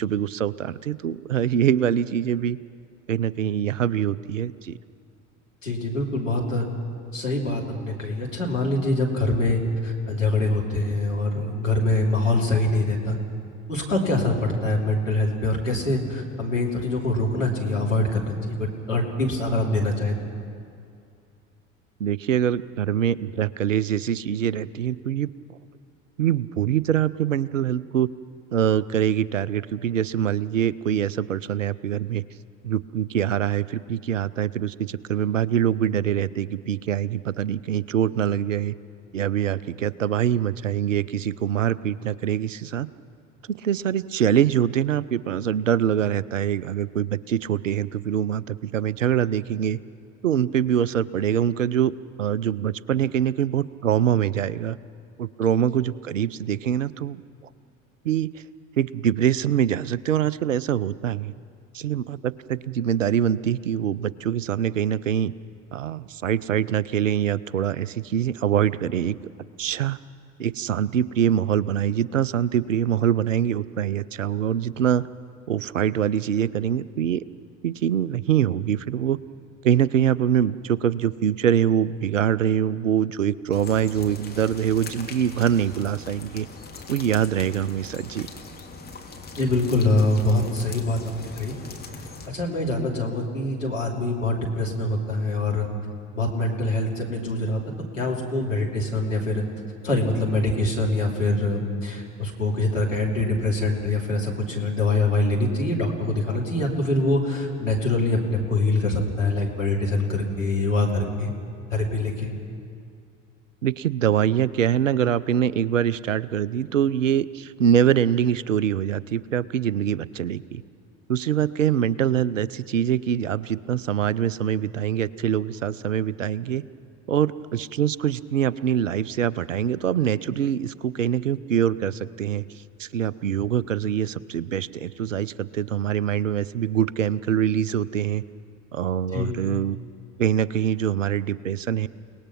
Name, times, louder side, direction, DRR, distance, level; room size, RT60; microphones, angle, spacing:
voice 1, 0.0-2.6 3.1-4.8 22.0-25.6 26.2-28.1 28.5-32.2 32.6-38.7 39.1-42.9 43.5-49.8 50.2-51.9 52.2-54.8 55.2-57.2 58.0-58.4 58.8-61.3 61.7-65.3 65.7-69.2 69.6-70.0 70.4-75.1 75.5-77.2 77.6-79.2 79.6-86.5 86.9-88.3 113.6-120.6 121.1-126.6 127.1-132.4 132.8-138.2 138.7-139.8 140.2-141.9, right 9 dB, 80° right, 20 dB, 0.6 m, -24 dB
voice 2, 5.6-6.6 7.1-13.2 13.7-20.2 89.4-91.5 92.0-95.7 96.1-97.6 97.9-99.4 99.8-111.3 111.7-112.3 139.1-139.3, left 2 dB, 85° left, -2 dB, 3.1 m, -24 dB
Water drops from the roof some birds, 83.5-92.3, left 3 dB, 25° left, 2.8 m, -41 dB
29.5 x 18.5 x 6.0 m, 2.4 s
figure-of-eight pair, 60°, 37 cm